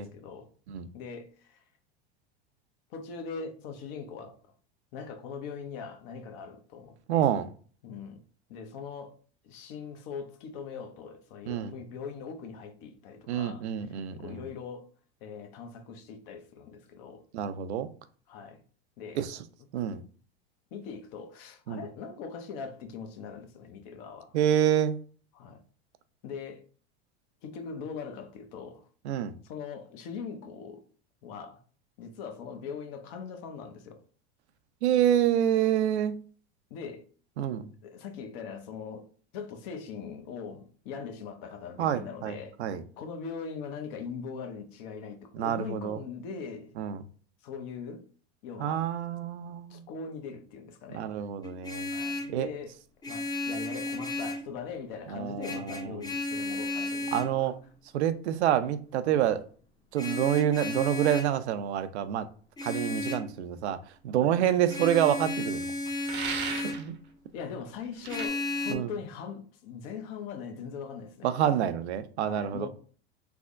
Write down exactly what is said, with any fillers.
ですけど、うん、で途中でその主人公は何かこの病院には何かがあると思って、うん、でその真相を突き止めようとその病院の奥に入っていったりとかいろいろ探索していったりするんですけど。なるほど。はい。で、うん、見ていくと、あれなんかおかしいなって気持ちになるんですよね、見てる側は。へえ。はい。で結局どうなるかっていうと、うん、その主人公は実はその病院の患者さんなんですよ。へえ。で、うん、さっき言ったようなそのちょっと精神を病んでしまった方なので、はいはいはい、この病院は何か陰謀があるに違いないと思い込んで、うん、そういうような気候に出るっていうんですかね。なるほどね。え、まあ、やりやり困った人だねみたいな感じでまた病院に連れ戻される。あのそれってさ、み例えばちょっとどういうなどのぐらいの長さのあれか、まあ仮ににじかんとするとさ、どの辺でそれが分かってくるの？いやでも最初本当に半、うん、前半はね全然分かんないですね。分かんないのね。あ、なるほど。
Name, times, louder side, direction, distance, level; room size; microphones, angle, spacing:
voice 1, 0.0-0.5 0.9-1.6 2.9-4.4 4.9-7.3 7.8-8.2 8.5-9.1 9.4-14.9 15.2-17.2 18.3-18.6 19.0-19.2 20.7-24.3 25.3-25.6 26.2-26.6 27.4-28.9 29.4-30.8 31.2-31.6 32.0-34.0 36.7-37.0 37.8-39.1 39.3-42.6 43.0-46.7 47.4-48.0 48.4-48.9 49.7-51.1 51.9-52.7 53.1-57.5 59.1-59.3 64.2-64.4 67.3-71.3 72.2-72.7, left 6 dB, 60° left, 0.8 m, -41 dB
voice 2, 7.1-7.5 11.5-11.7 13.3-14.4 17.3-17.9 19.2-19.4 19.7-20.0 21.7-21.8 24.3-25.0 29.1-29.4 34.8-36.2 37.4-37.7 41.8-42.8 45.3-46.0 46.8-47.0 48.6-49.8 50.9-51.9 52.3-52.5 55.1-55.8 57.1-57.6 57.9-59.4 59.9-62.3 62.6-63.8 64.0-65.7 66.6-66.9 68.7-68.9 71.2-72.7, right 10 dB, 85° right, 0.5 m, -27 dB
Vehicle horn car horn honking, 51.4-52.4 53.0-54.5 55.4-57.4 60.0-61.4 62.6-63.3 64.7-66.9 68.1-68.7, left 2 dB, 10° left, 0.6 m, -33 dB
sound 1, 66.1-66.9 68.0-68.3, right 6 dB, 35° right, 0.6 m, -35 dB
3.4 x 2.1 x 3.4 m
hypercardioid pair, 100°, 32 cm